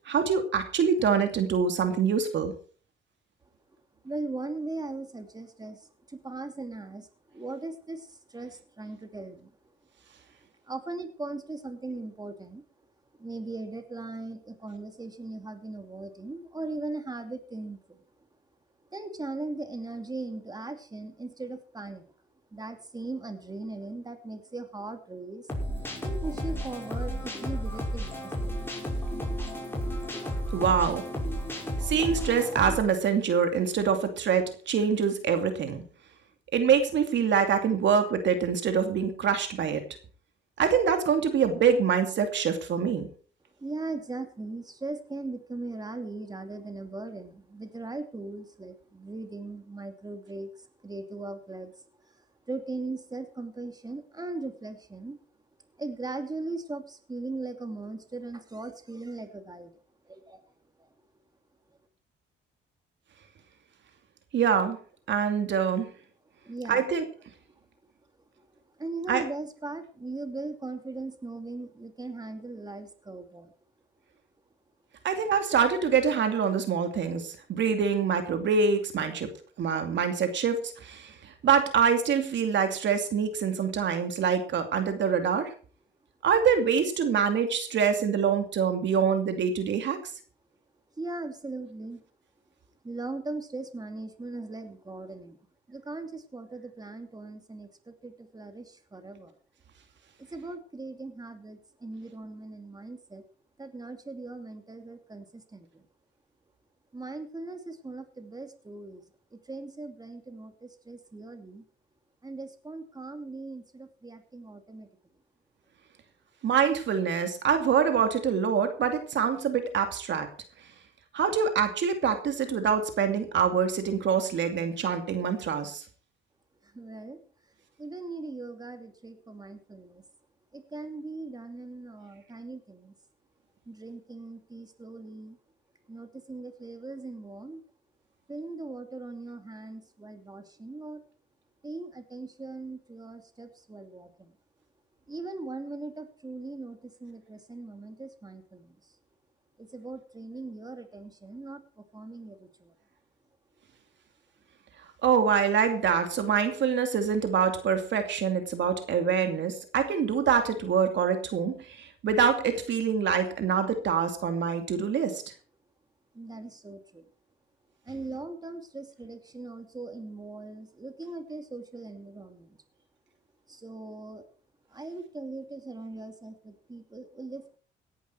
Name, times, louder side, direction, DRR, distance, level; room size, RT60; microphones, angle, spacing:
voice 1, 0.1-2.5 30.5-31.0 31.8-35.8 36.5-39.8 40.6-43.1 64.3-64.8 65.1-65.9 66.7-67.0 69.1-69.2 75.0-79.3 79.6-85.5 86.2-90.0 116.4-120.3 121.1-125.8 155.0-165.2, right 7 dB, 65° right, 7 dB, 2.6 m, -25 dB
voice 2, 4.0-9.5 10.7-12.6 13.2-18.0 18.9-22.1 22.5-25.5 26.0-28.6 43.6-51.8 52.2-55.2 55.8-59.7 60.0-60.4 60.8-60.9 66.4-66.8 68.5-73.5 91.0-92.0 92.8-95.4 95.7-99.3 100.2-103.2 103.6-105.8 106.9-109.1 109.3-111.6 112.2-114.9 126.6-127.2 127.8-130.0 130.5-132.9 133.7-135.4 135.9-137.6 138.3-141.0 141.6-144.3 145.1-148.7 149.6-152.7 166.1-167.1 167.8-172.6 173.5-174.3 174.7-177.6, right 3 dB, 20° right, 7 dB, 2.7 m, -39 dB
sound 1, 25.5-32.8, equal, 10° left, 6.1 m, -32 dB
17.5 x 11.0 x 4.6 m, 0.42 s
cardioid pair, 90°, 20 cm